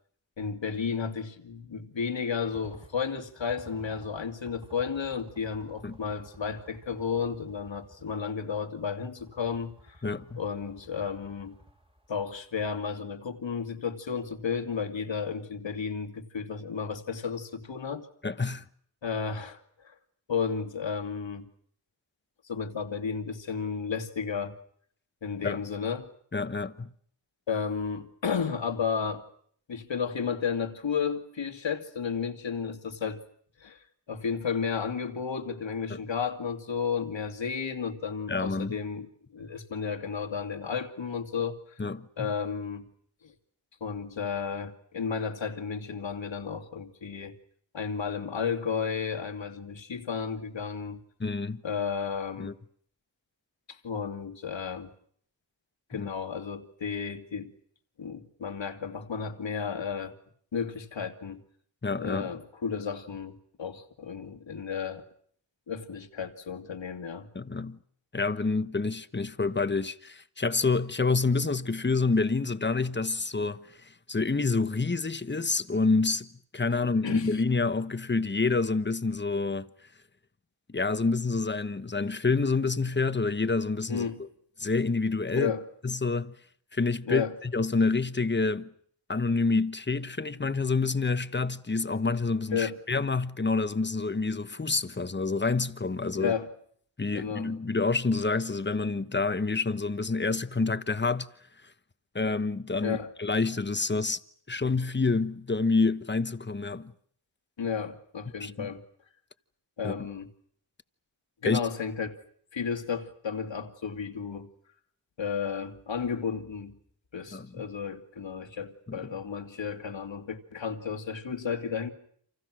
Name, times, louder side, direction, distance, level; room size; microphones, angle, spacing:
voice 1, 0.4-10.0 10.4-11.6 12.1-18.1 19.0-19.6 20.3-21.5 22.4-24.6 25.2-26.1 27.5-29.2 29.7-33.2 33.6-33.8 34.1-41.6 42.2-42.9 43.2-43.3 43.8-47.4 47.7-51.0 51.6-52.6 53.7-54.9 55.9-57.5 58.0-60.1 60.5-61.4 62.0-65.0 65.7-67.3 77.0-77.3 83.9-84.2 85.3-85.6 87.1-87.3 92.5-92.8 96.2-96.5 97.1-97.5 102.8-103.1 107.6-108.8 109.8-110.3 111.4-112.2 112.5-114.5 115.2-116.8 117.1-121.9, left 6 dB, 80° left, 2.5 m, -33 dB
sound 1, 2.5-12.8, right 1 dB, 10° right, 2.4 m, -54 dB
voice 2, 10.0-10.4 18.2-18.7 25.4-25.6 26.3-26.9 35.9-36.0 38.3-38.8 41.8-42.3 51.2-51.6 52.4-52.5 55.9-56.1 61.8-62.3 67.3-67.8 68.1-76.3 76.5-79.7 80.7-84.3 84.6-85.5 85.8-86.3 86.7-88.7 89.1-96.3 97.0-101.3 102.1-104.2 104.5-106.9 108.4-108.7 109.8-110.0 111.4-111.6 117.3-117.7 118.9-119.0, left 3 dB, 25° left, 1.1 m, -28 dB
29.5 x 27.5 x 6.3 m
wide cardioid pair, 110°, 44 cm